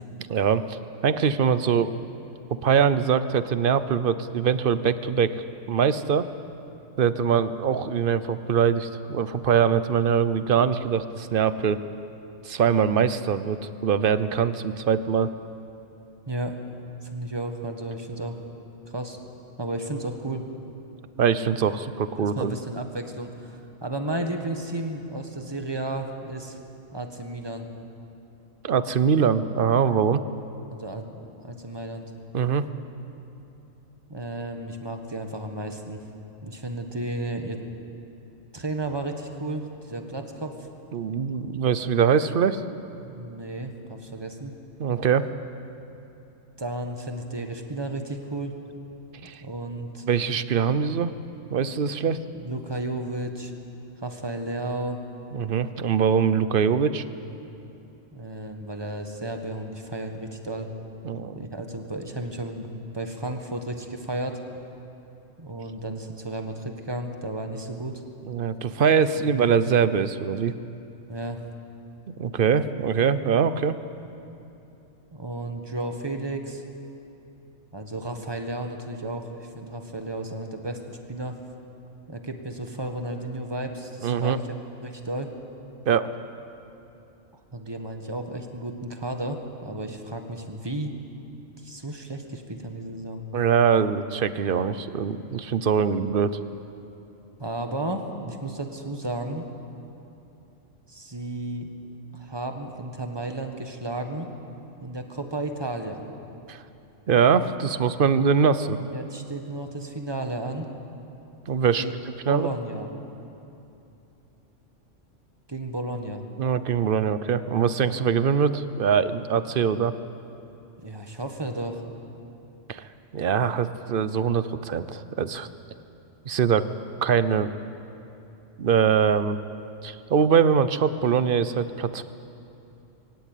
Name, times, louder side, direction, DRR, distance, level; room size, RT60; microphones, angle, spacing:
voice 1, 0.3-0.8 1.0-1.9 2.6-6.3 7.0-11.8 12.4-15.3 21.2-22.5 28.6-30.2 32.3-32.7 40.9-42.6 44.8-45.3 49.2-49.4 50.0-51.1 51.5-52.2 55.3-57.0 61.0-61.4 68.3-70.5 72.1-73.8 84.0-84.4 85.9-86.1 93.3-96.4 106.5-106.6 107.1-108.8 111.5-111.8 112.3-112.5 116.4-120.0 122.7-122.8 123.1-125.5 126.3-126.7 127.0-127.5 128.6-129.4 129.8-132.0, right 7 dB, 50° right, 13 dB, 0.8 m, -23 dB
voice 2, 16.3-16.6 17.0-18.4 18.9-19.2 19.6-20.4 22.2-26.6 26.9-27.6 30.7-31.0 31.3-32.0 34.1-36.0 36.4-37.6 38.5-40.7 43.1-44.5 46.6-48.5 49.2-50.0 52.0-53.5 54.0-55.0 58.1-60.7 61.3-64.4 65.4-68.0 69.2-69.3 71.1-71.4 75.1-76.6 77.7-81.4 82.1-85.3 87.5-90.9 91.6-93.2 97.4-99.5 100.9-101.7 102.1-104.3 104.8-106.0 108.8-110.7 111.8-111.9 112.2-112.9 115.5-116.2 120.8-121.8, right 2 dB, 20° right, 5 dB, 1.6 m, -33 dB
22.0 x 17.0 x 9.2 m, 2.9 s
omnidirectional pair, 1.3 m